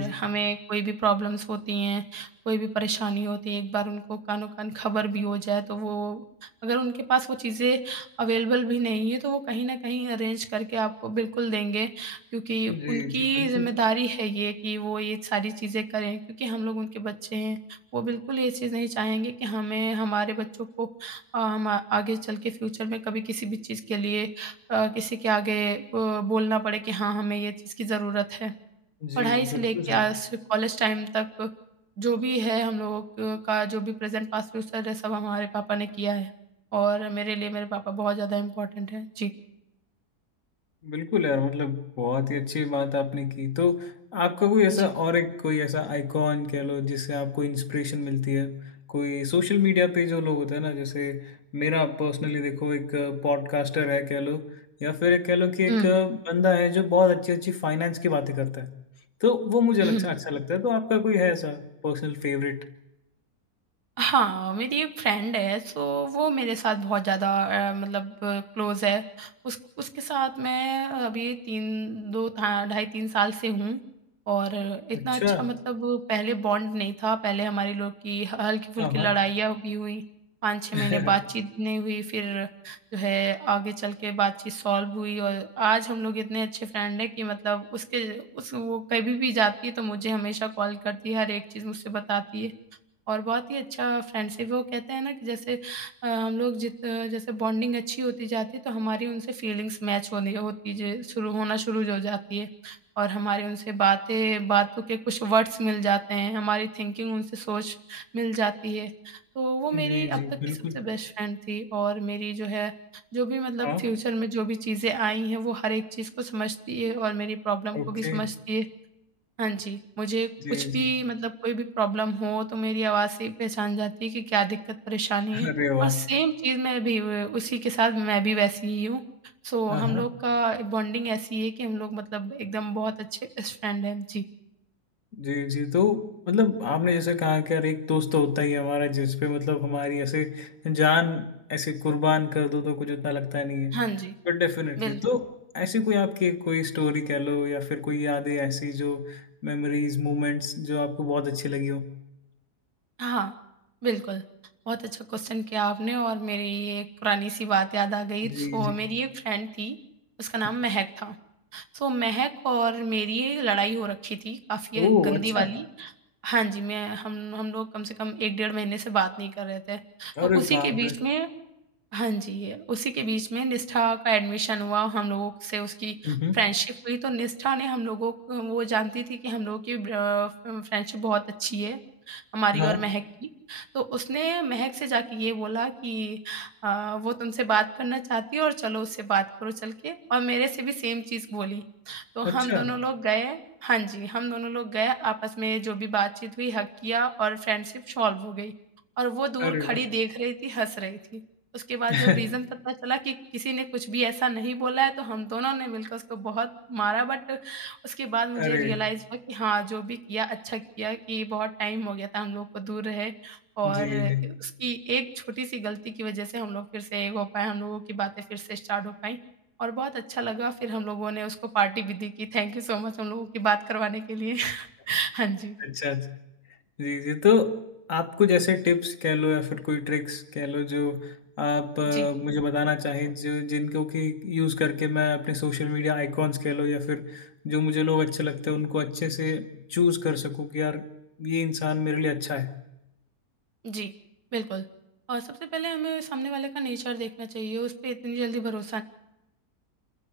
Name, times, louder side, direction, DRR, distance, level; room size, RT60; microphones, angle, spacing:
voice 1, 0.0-28.5 29.2-31.5 32.0-36.3 36.7-39.3 44.7-44.9 55.7-55.9 59.8-60.1 64.0-73.8 74.3-80.0 80.4-92.5 93.1-110.2 110.5-112.7 113.1-118.7 119.4-125.5 125.8-129.0 129.4-133.1 133.4-134.3 143.7-144.1 144.8-145.0 153.0-153.3 153.8-154.2 154.7-159.8 160.2-161.2 161.5-165.9 166.2-171.3 171.9-181.8 182.1-198.5 199.0-201.2 201.5-209.0 209.3-219.2 219.6-225.6 231.9-232.1 243.6-243.9 244.3-244.7 245.1-248.8, right 4 dB, 85° right, 11 dB, 2.0 m, -28 dB
voice 2, 12.7-13.7 29.0-30.0 40.8-48.6 48.9-54.5 54.8-58.8 59.2-62.6 74.9-75.5 78.8-79.1 80.7-81.1 109.7-110.8 113.6-113.9 117.7-118.3 120.4-120.9 125.3-126.0 129.7-130.0 135.2-143.8 144.3-145.2 145.5-151.9 158.2-158.8 164.8-165.5 170.2-170.9 176.0-176.4 182.5-182.8 192.2-192.7 199.4-199.8 201.9-202.2 208.4-208.8 213.6-214.3 225.6-226.1 226.8-227.6 227.9-240.8 241.2-242.5, left 6 dB, 55° left, 11 dB, 1.7 m, -26 dB
28.0 x 14.5 x 8.1 m, 0.88 s
omnidirectional pair, 1.7 m